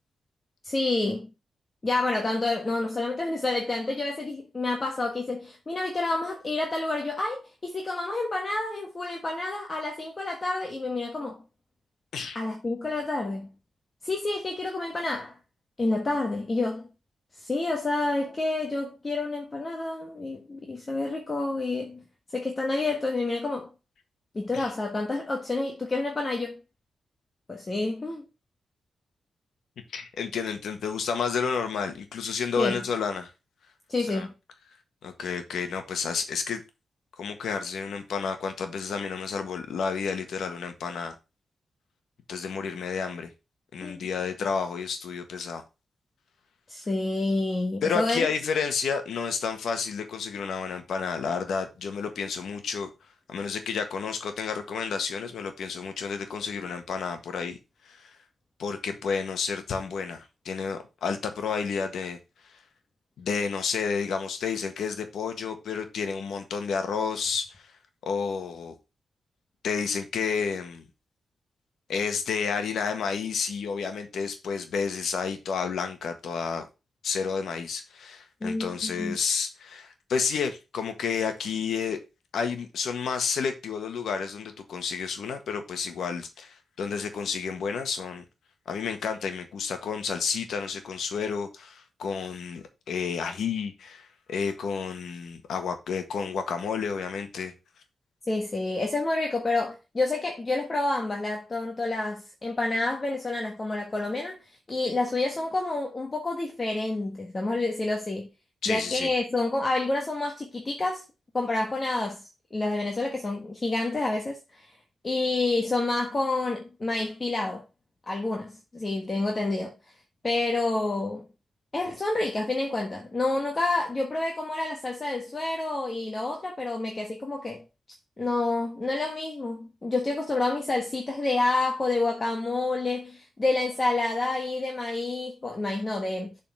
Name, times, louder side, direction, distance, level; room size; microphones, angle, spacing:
voice 1, 0.6-1.3 1.8-11.4 12.3-13.5 14.0-15.3 15.8-16.9 17.4-22.0 22.3-23.7 24.3-26.5 27.5-28.2 32.6-32.8 33.9-34.3 43.8-44.1 46.7-48.3 78.4-79.2 98.2-104.4 104.7-108.3 108.7-111.0 111.3-114.7 115.0-117.6 118.1-119.7 120.2-121.2 121.7-127.6 128.2-136.4, left 2 dB, 25° left, 1.4 m, -28 dB
voice 2, 29.9-33.3 34.1-34.3 35.0-36.6 37.2-41.1 42.3-43.3 43.7-45.6 47.8-52.9 53.3-57.6 57.8-58.1 58.6-62.2 63.2-67.7 68.0-68.7 69.6-70.8 71.9-76.7 77.0-82.0 82.3-88.2 88.7-97.5 108.6-109.1, left 6 dB, 85° left, 1.5 m, -30 dB
7.4 x 4.2 x 5.5 m
wide cardioid pair, 130°, 0 cm